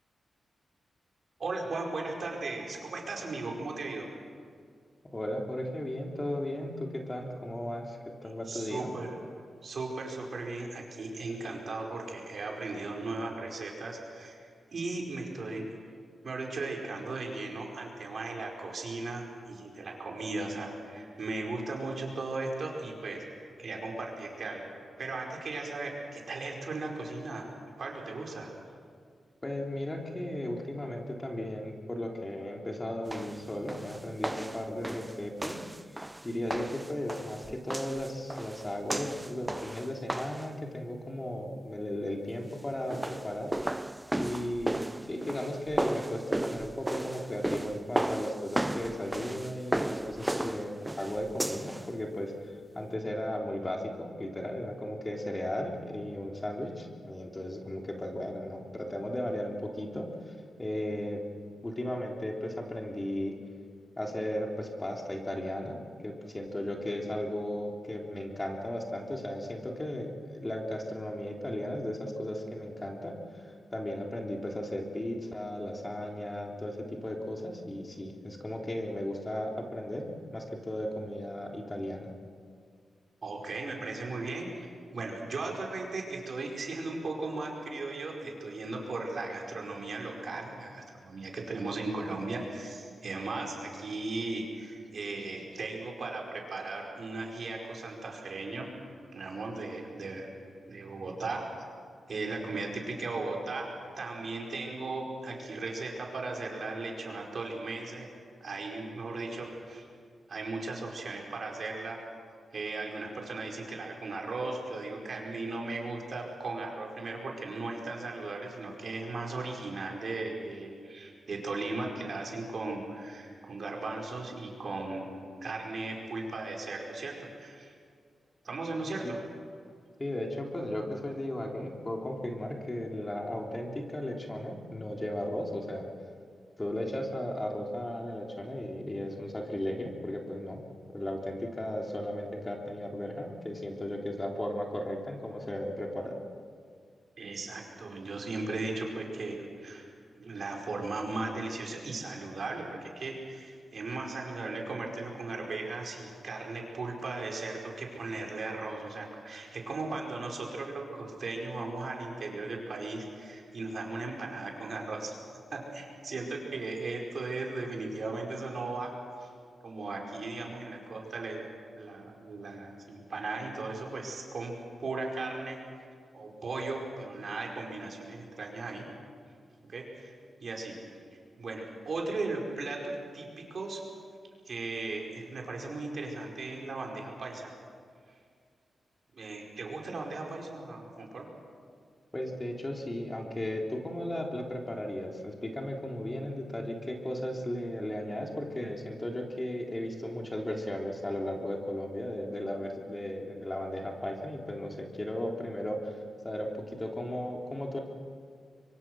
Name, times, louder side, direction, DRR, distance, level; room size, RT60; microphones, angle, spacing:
voice 1, 1.4-4.1 8.5-9.2 9.6-15.7 16.2-24.7 25.0-28.5 83.2-84.7 84.9-98.7 99.1-100.4 100.7-101.5 102.1-108.1 108.4-109.9 110.3-112.0 112.5-125.1 125.4-127.7 128.4-129.2 147.2-149.9 150.1-165.2 165.5-168.9 169.2-169.3 169.6-171.5 171.8-175.6 176.1-178.9 179.6-180.1 180.4-181.0 181.4-183.8 184.4-187.5 189.1-191.3, right 3 dB, 60° right, 0 dB, 5.0 m, -37 dB
voice 2, 5.1-8.9 29.4-35.6 35.9-43.5 44.1-60.3 60.6-61.2 61.6-63.3 64.0-65.8 66.0-73.4 73.7-82.1 129.0-129.1 130.0-135.9 136.6-140.6 140.9-146.2 192.1-207.8, left 1 dB, 25° left, 1 dB, 3.5 m, -36 dB
sound 1, 33.1-40.5 42.7-51.9, right 1 dB, 10° right, 0.5 m, -35 dB
24.0 x 24.0 x 6.3 m, 2.1 s
cardioid pair, 75°, 0 cm